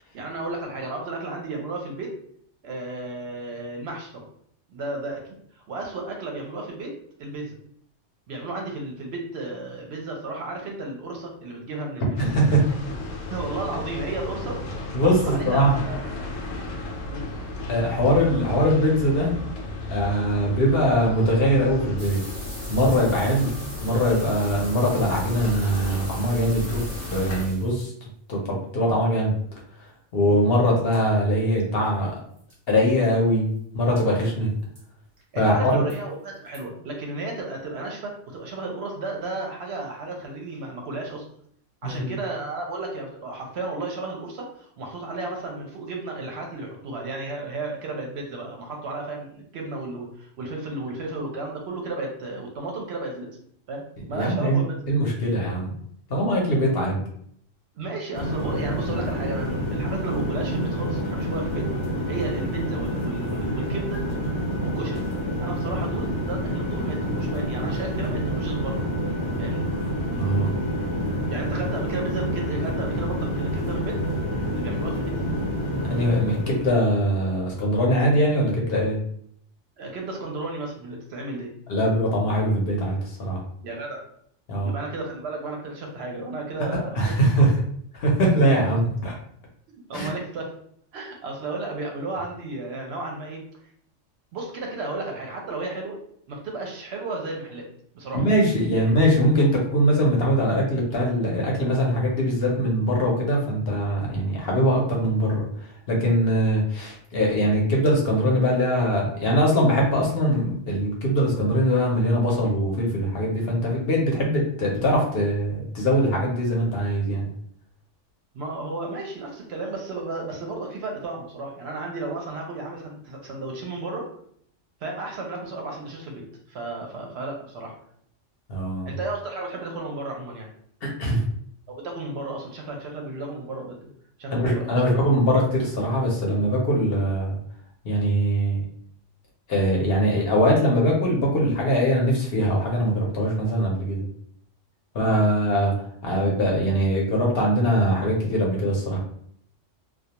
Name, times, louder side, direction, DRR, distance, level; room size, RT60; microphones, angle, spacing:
voice 1, 0.1-2.1 2.6-4.3 4.7-6.9 7.2-7.6 8.3-12.5 13.3-16.1 17.1-17.3 30.2-30.4 35.3-41.3 41.8-53.3 53.7-54.8 56.6-56.8 57.7-61.7 62.1-64.1 64.6-65.0 65.4-68.8 69.4-69.7 71.3-74.0 74.5-75.3 79.8-81.5 83.6-84.0 84.6-87.4 89.9-90.5 90.9-93.4 94.3-96.0 96.3-97.7 97.9-98.3 98.7-99.0 118.3-124.2 124.8-127.7 128.9-130.5 131.7-133.9 134.2-134.9 145.0-145.2, right 2 dB, 65° right, 1 dB, 0.7 m, -33 dB
sound 1, 12.2-27.5, left 1 dB, 90° left, 0.9 m, -34 dB
voice 2, 12.2-12.6 14.9-15.8 17.7-19.3 19.9-22.2 22.7-23.5 23.8-26.8 27.1-27.9 28.3-29.3 30.1-32.1 32.7-34.5 35.4-35.8 41.8-42.1 54.1-55.7 56.1-57.0 70.2-70.5 75.9-79.0 81.7-83.4 84.5-84.7 86.9-87.5 87.9-89.1 89.9-90.1 98.1-105.5 105.9-117.3 128.5-128.9 130.8-131.2 134.3-137.4 137.8-138.6 139.5-144.1 144.9-145.7 146.0-149.0, equal, 60° left, -1 dB, 0.8 m, -22 dB
sound 2, 22.0-27.9 30.7-30.8 30.9-31.0 31.6-31.7 31.8-31.9 32.4-32.5 34.0-34.2 34.8-34.9 35.5-36.0 36.5-36.6, right 1 dB, 25° right, 0.6 m, -42 dB
sound 3, 58.1-76.7, equal, 35° left, 0.5 m, -28 dB
2.3 x 2.2 x 2.8 m, 0.65 s
omnidirectional pair, 1.3 m